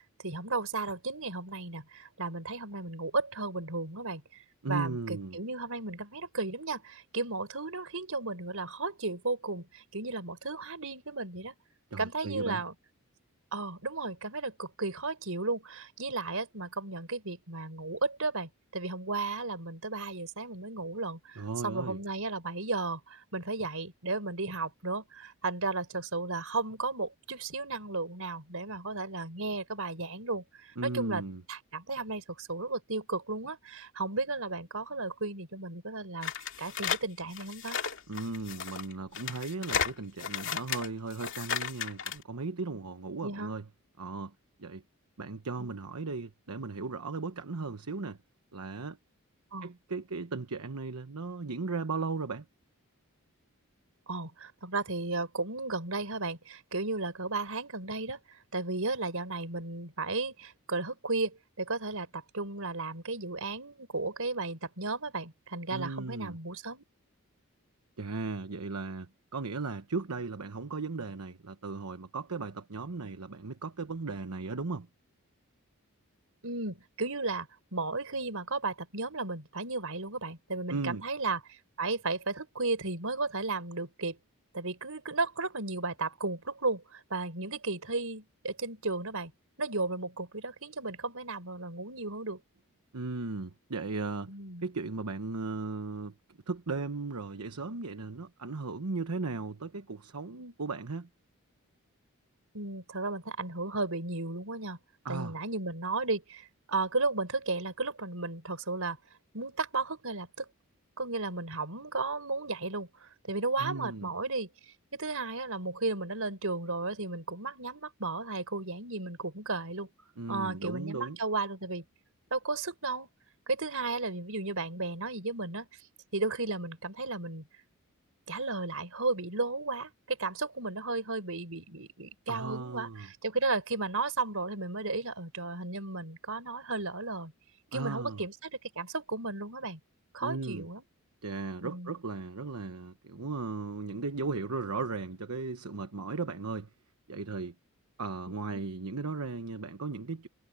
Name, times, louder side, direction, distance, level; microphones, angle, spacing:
voice 1, 0.2-4.2 4.6-11.5 12.0-12.7 13.5-31.2 31.5-36.3 36.6-37.8 43.2-43.5 45.6-45.7 49.5-49.7 54.1-66.8 76.4-81.4 81.8-84.2 84.5-89.3 89.6-92.4 94.3-94.7 102.5-104.8 105.1-109.0 109.3-110.5 111.0-114.5 114.9-119.9 120.3-121.8 122.3-123.1 123.5-125.7 126.1-127.4 128.3-137.3 137.7-139.8 140.1-140.8 141.6-141.9, right 3 dB, 70° right, 4.8 m, -34 dB
voice 2, 4.6-5.4 11.9-12.6 21.4-22.0 30.8-31.4 38.1-43.7 44.0-44.3 44.6-44.8 45.2-48.2 48.5-49.0 49.6-52.4 65.7-66.4 68.0-74.9 80.7-81.0 92.9-94.3 94.6-96.1 96.5-101.1 105.0-105.4 113.6-114.1 120.2-121.2 132.3-133.1 137.7-138.2 140.2-140.7 141.2-146.7 147.1-147.5 148.0-150.3, right 3 dB, 85° right, 1.1 m, -36 dB
sound 1, 36.2-42.2, left 7 dB, 55° left, 2.5 m, -34 dB
head